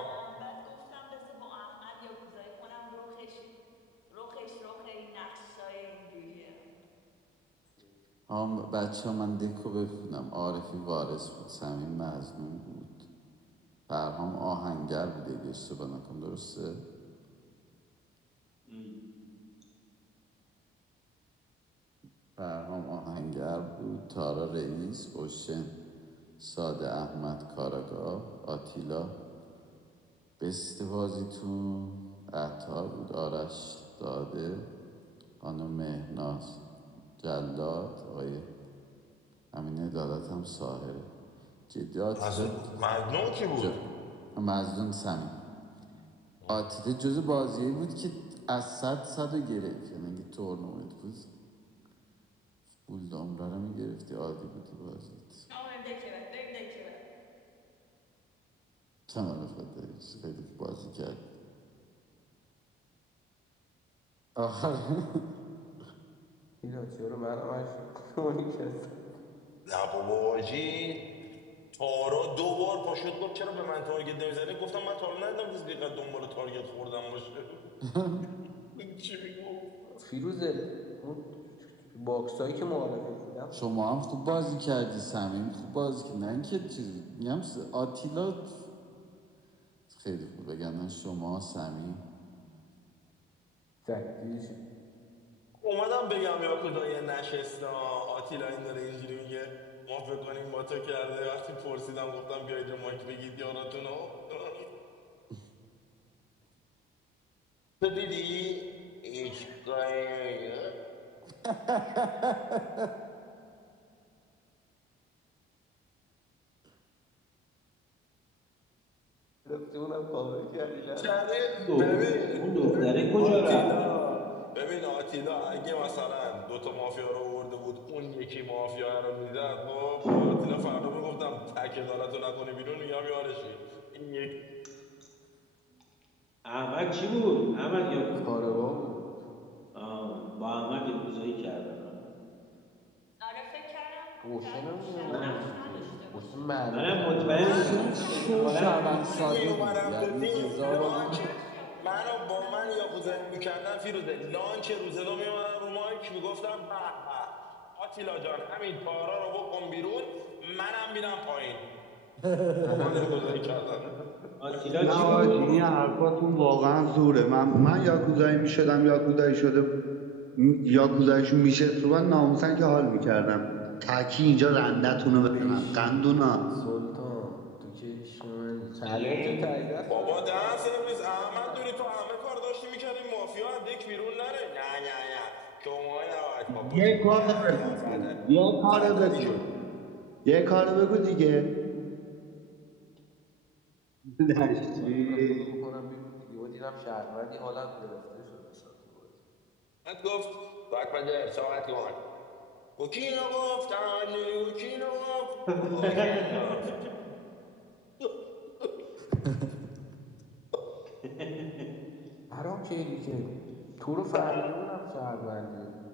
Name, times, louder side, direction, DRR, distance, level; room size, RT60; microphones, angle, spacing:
voice 1, 0.0-3.5 4.1-6.7 55.5-57.0 143.2-144.2 144.4-146.5 147.8-149.4 150.3-153.5, left 5 dB, 90° left, 2 dB, 1.0 m, -44 dB
voice 2, 8.3-12.9 13.9-16.8 22.4-25.7 26.4-29.1 30.4-32.0 32.3-34.7 35.4-36.6 37.2-38.5 39.5-41.0 41.7-42.5 43.6-43.7 44.3-45.3 46.5-48.2 48.5-51.3 52.9-54.4 54.8-55.0 59.1-61.2 64.4-65.3 65.8-65.9 77.8-78.3 83.5-88.7 89.9-92.0 105.3-105.5 111.2-112.9 147.3-151.2 162.2-163.5 209.2-209.6, right 3 dB, 20° right, 7 dB, 0.3 m, -34 dB
voice 3, 42.1-42.5 42.8-43.7 46.4-46.5 69.7-71.0 71.8-77.6 78.7-79.7 95.6-99.5 99.9-104.6 107.8-108.6 109.0-110.7 121.0-124.2 124.5-133.6 133.9-134.3 147.4-147.7 148.8-151.3 151.8-157.3 157.8-160.1 160.4-161.6 162.8-163.9 164.5-165.6 179.9-185.3 185.6-188.1 188.7-189.4 199.8-200.3 200.7-201.9 202.8-205.3 205.6-206.6 208.0-208.1 208.6-208.7 214.1-214.5, left 6 dB, 65° left, 7 dB, 0.6 m, -33 dB
voice 4, 66.6-68.7 79.8-80.6 80.8-81.2 81.9-83.5 93.8-94.6 109.2-109.6 119.4-121.1 138.2-139.1 144.2-145.4 145.7-148.0 162.6-164.3 174.9-176.0 176.5-180.7 181.0-181.6 194.6-199.1 212.3-213.2 213.8-215.7, left 2 dB, 20° left, 4 dB, 0.8 m, -36 dB
voice 5, 122.4-123.7 125.5-125.9 130.0-130.3 136.4-138.0 139.7-142.1 145.1-145.3 146.7-148.7 164.4-165.3 178.9-179.4 205.5-206.2 211.2-211.5, right 1 dB, 5° right, -2 dB, 1.6 m, -29 dB
voice 6, 164.8-169.7 170.3-173.4 173.8-176.4 186.5-189.4 190.3-191.5 194.0-195.5, right 8 dB, 85° right, 9 dB, 0.5 m, -24 dB
9.3 x 7.0 x 3.5 m, 2.7 s
cardioid pair, 90°, 20 cm